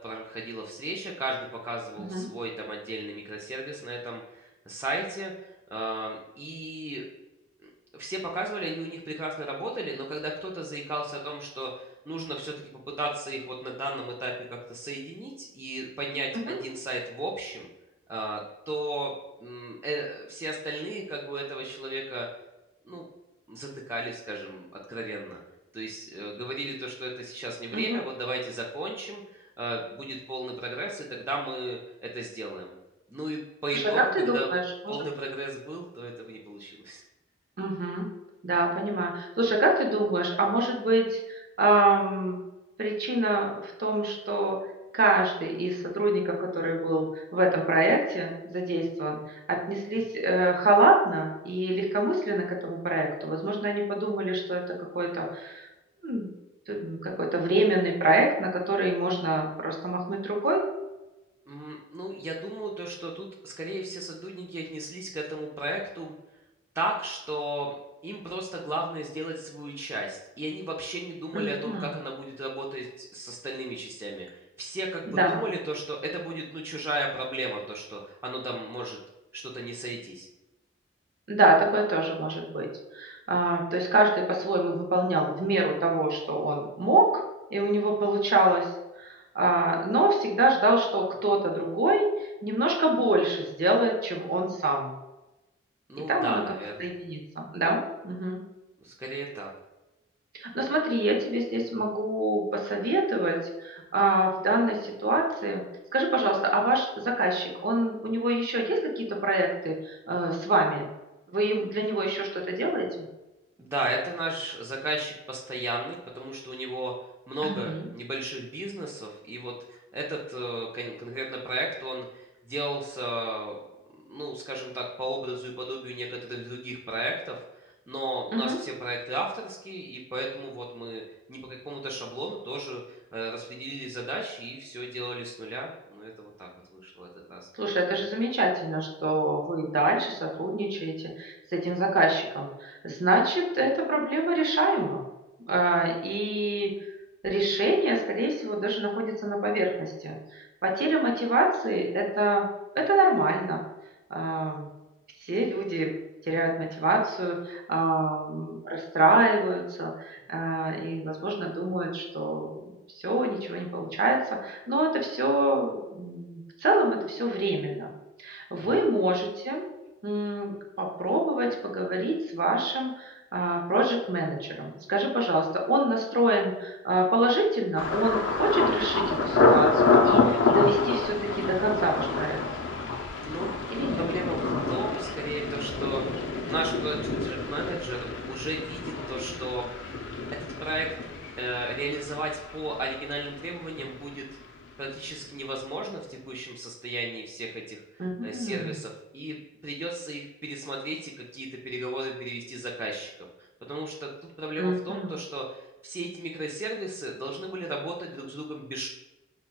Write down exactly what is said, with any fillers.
проходила встреча, каждый показывал Мгм. свой там отдельный микросервис на этом сайте, а, и все показывали, они у них прекрасно работали, но когда кто-то заикался о том, что нужно всё-таки попытаться их вот на данном этапе как-то соединить и поднять Мгм. один сайт в общем, а, то, м, э, все остальные как бы этого человека, ну, затыкали, скажем, откровенно. То есть, э, говорили то, что это сейчас не время, Мгм. вот давайте закончим, а, будет полный прогресс, и тогда мы это сделаем. Ну и по Слушай, а как итогу, ты когда думаешь, может полный прогресс был, то этого не получилось. Мгм. Да, понимаю. Слушай, а как ты думаешь, а может быть, ам, причина в том, что каждый из сотрудников, который был в этом проекте задействован, отнеслись, э, халатно и легкомысленно к этому проекту? Возможно, они подумали, что это какой-то, м, т какой-то временный проект, на который можно просто махнуть рукой? М, ну, я думаю, то, что тут скорее все сотрудники отнеслись к этому проекту так, что им просто главное сделать свою часть, и они вообще не думали о том, Мгм. как она будет работать с остальными частями. Все как бы Да. думали то, что это будет, ну, чужая проблема, то, что оно там может что-то не сойтись. Да, такое тоже может быть. А, то есть каждый по-своему выполнял в меру того, что он мог, и у него получалось, а, но всегда ждал, что кто-то другой немножко больше сделает, чем он сам. И Ну там да, оно как-то наверно. соединится, да? Мгм. Скорее так. Ну, смотри, я тебе здесь могу посоветовать, а, в данной ситуации. Скажи, пожалуйста, а ваш заказчик, он у него еще есть какие-то проекты, э, с вами? Вы им для него еще что-то делаете? Да, это наш заказчик постоянный, потому что у него много Мгм. небольших бизнесов, и вот этот, э, кон конкретно проект, он делался, ну, скажем так, по образу и подобию некоторых других проектов, но у нас Мгм. все проекты авторские, и поэтому вот мы не по какому-то шаблону тоже, э, распределили задачи и всё делали с нуля. Ну, это вот так вот вышло в этот раз. Слушай, это же замечательно, что вы дальше сотрудничаете с этим заказчиком. Значит, эта проблема решаема. А, и решение, скорее всего, даже находится на поверхности. Потеря мотивации- это это нормально. Ам, все люди теряют мотивацию, ам, расстраиваются, а, и, возможно, думают, что всё, ничего не получается. Но это всё, м, в целом это всё временно. Вы можете, м, попробовать поговорить с вашим, а, проджект-менеджером. Скажи, пожалуйста, он настроен, а, положительно? Он хочет решить эту ситуацию и довести всё-таки до конца ваш проект? Ну, Или нет? проблема в том, скорее, то, что наш проджект-менеджер уже видит то, что этот проект, э, реализовать по оригинальным требованиям будет практически невозможно в текущем состоянии всех этих, э, М. сервисов, и придется их пересмотреть и какие-то переговоры перевести с заказчиком. Потому что тут проблема в том, то Мгм. что все эти микросервисы должны были работать друг с другом бесш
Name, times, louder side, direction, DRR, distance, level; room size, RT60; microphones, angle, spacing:
voice 1, 0.0-7.0 7.9-12.5 13.0-17.7 18.1-19.1 19.4-22.3 22.8-23.1 23.5-25.4 25.7-32.7 33.1-34.0 34.3-34.5 34.9-37.0 61.5-66.1 66.8-67.8 68.0-79.0 79.3-80.3 95.9-97.0 98.8-99.5 113.6-116.9 117.3-123.6 124.1-131.0 131.3-137.4 168.6-169.1 183.2-190.1 190.4-190.9 191.4-194.3 194.8-203.1 203.4-208.9, right 1 dB, 15° right, -3 dB, 0.4 m, -35 dB
voice 2, 33.7-35.0 37.6-38.1 38.4-42.4 42.8-44.6 44.9-55.7 56.0-56.3 56.7-60.6 71.3-71.9 75.1-75.5 81.3-82.7 82.9-87.2 87.5-88.7 89.0-94.9 96.1-96.4 96.8-98.4 100.3-105.6 105.9-110.9 111.3-113.1 117.4-117.9 128.3-128.6 137.6-145.0 145.5-146.7 147.2-152.5 152.7-153.6 154.1-154.7 155.2-155.9 156.3-162.6 163.0-167.9 168.2-169.6 170.0-182.4 183.7-184.0 198.0-198.8 204.6-205.1, right 1 dB, 55° right, 1 dB, 0.6 m, -26 dB
Thunder, 177.8-193.5 193.8-194.4 194.8-195.1, left 3 dB, 85° left, 0.4 m, -27 dB
5.6 x 2.1 x 2.3 m, 0.99 s
head